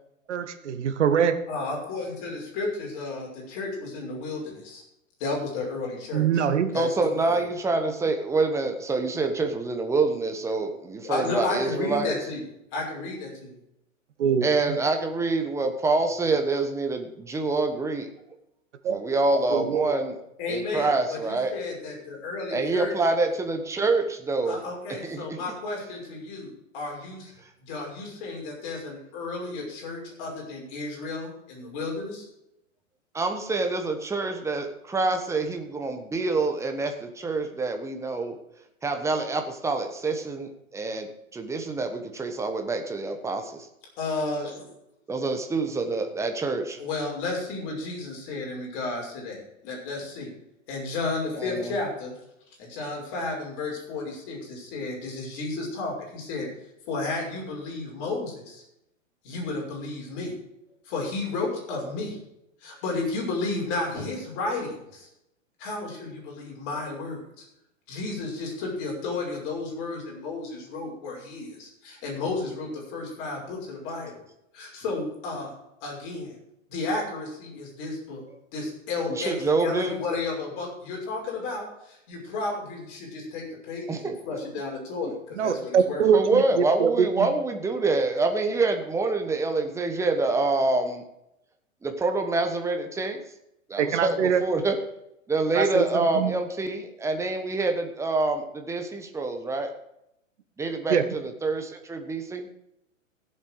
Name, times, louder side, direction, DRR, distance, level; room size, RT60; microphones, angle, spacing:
voice 1, 0.3-1.3 6.1-6.8 14.2-14.5 18.8-19.0 19.5-19.9 85.4-87.3 93.8-94.4 95.5-96.3 100.9-101.0, right 7 dB, 60° right, 9 dB, 1.5 m, -23 dB
voice 2, 1.5-4.8 5.2-6.4 6.7-7.4 11.0-12.4 12.7-13.5 20.4-22.9 24.5-27.3 27.6-32.3 44.0-44.7 46.8-50.3 50.7-52.1 52.6-56.5 56.9-58.6 59.2-60.3 60.9-62.2 62.6-65.1 65.6-67.4 67.9-74.1 74.5-75.5 75.8-76.3 76.7-78.2 78.5-79.3 79.6-86.0, left 3 dB, 40° left, -1 dB, 6.0 m, -32 dB
voice 3, 6.7-12.1 14.4-18.1 18.9-20.2 20.5-21.5 22.5-24.6 25.0-25.2 33.1-38.4 38.8-43.7 45.1-46.8 51.4-51.7 79.1-80.0 83.9-84.1 86.1-91.0 91.8-93.2 93.7-94.8 95.3-99.7 100.6-102.5, right 3 dB, 5° right, 5 dB, 1.2 m, -26 dB
16.0 x 7.7 x 4.7 m, 0.82 s
figure-of-eight pair, 110°, 40 cm